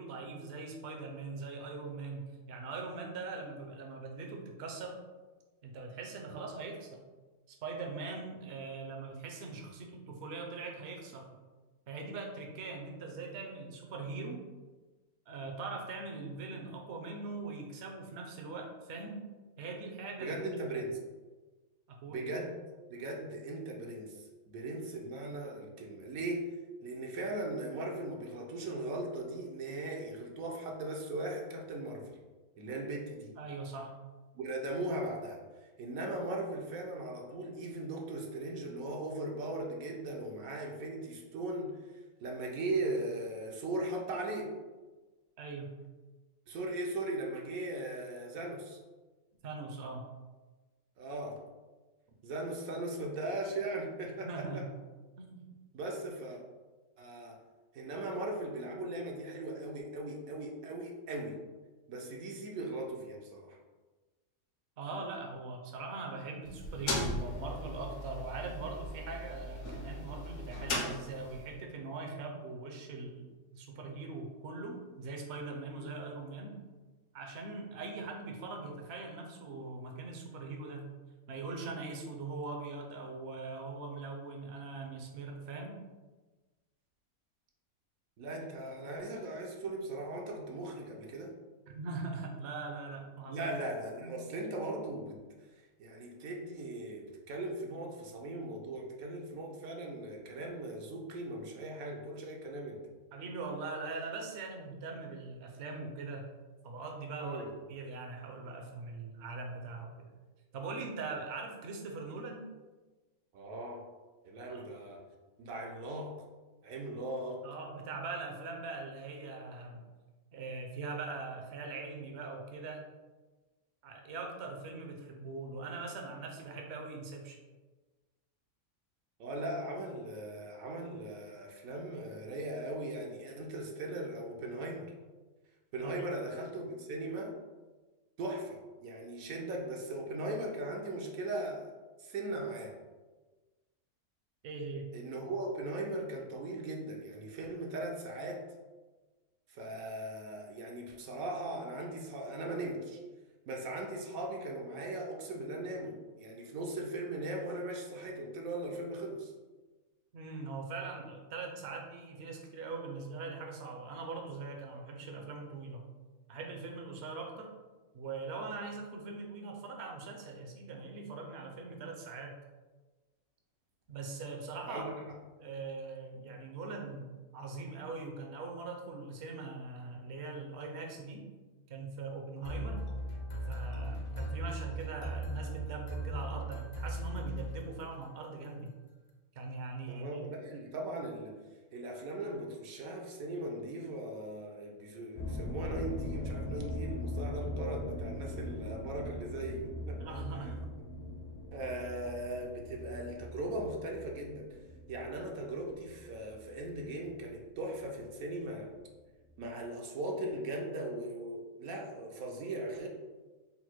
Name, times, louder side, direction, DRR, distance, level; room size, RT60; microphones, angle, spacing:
voice 1, 0.0-5.0 5.6-7.1 7.5-11.2 11.9-14.4 15.3-19.3 19.6-20.4 21.9-22.3 33.4-34.0 45.4-45.7 49.4-50.1 54.2-54.6 55.2-55.4 64.8-73.3 73.5-76.6 77.1-80.9 81.3-85.8 91.7-93.5 94.0-94.3 103.1-106.3 106.6-107.4 107.7-110.1 110.5-112.5 114.5-114.6 117.4-119.8 120.3-122.9 123.8-127.4 135.8-136.0 144.4-144.9 160.1-165.9 166.3-167.5 167.9-172.4 173.9-174.9 175.4-181.2 181.7-182.8 183.5-188.7 189.3-190.2 200.0-200.6, right 3 dB, 60° right, 1 dB, 0.8 m, -41 dB
voice 2, 20.2-21.0 22.1-22.6 22.9-26.5 26.8-32.1 32.6-33.3 34.3-44.5 46.5-48.8 51.0-51.4 52.2-54.7 55.7-56.4 57.0-57.4 57.7-61.4 61.9-63.6 88.2-91.3 93.3-95.2 95.8-102.8 107.2-107.5 113.3-113.9 114.2-115.0 115.4-116.2 116.6-117.4 129.2-134.9 135.7-137.4 138.2-141.7 142.0-142.7 144.9-148.4 149.5-153.0 153.5-159.3 174.7-175.0 189.9-191.4 191.7-200.5 201.5-204.5 204.9-208.7 209.4-212.9, right 2 dB, 75° right, 1 dB, 1.1 m, -39 dB
sound 1, 66.4-71.5, left 1 dB, 65° left, 1.1 m, -38 dB
sound 2, 182.4-188.1, right 1 dB, 50° left, 0.7 m, -38 dB
sound 3, 195.2-207.4 208.0-208.4 209.0-209.1 209.4-209.5, left 1 dB, 90° left, 1.2 m, -41 dB
4.1 x 2.1 x 4.4 m, 1.2 s
omnidirectional pair, 1.5 m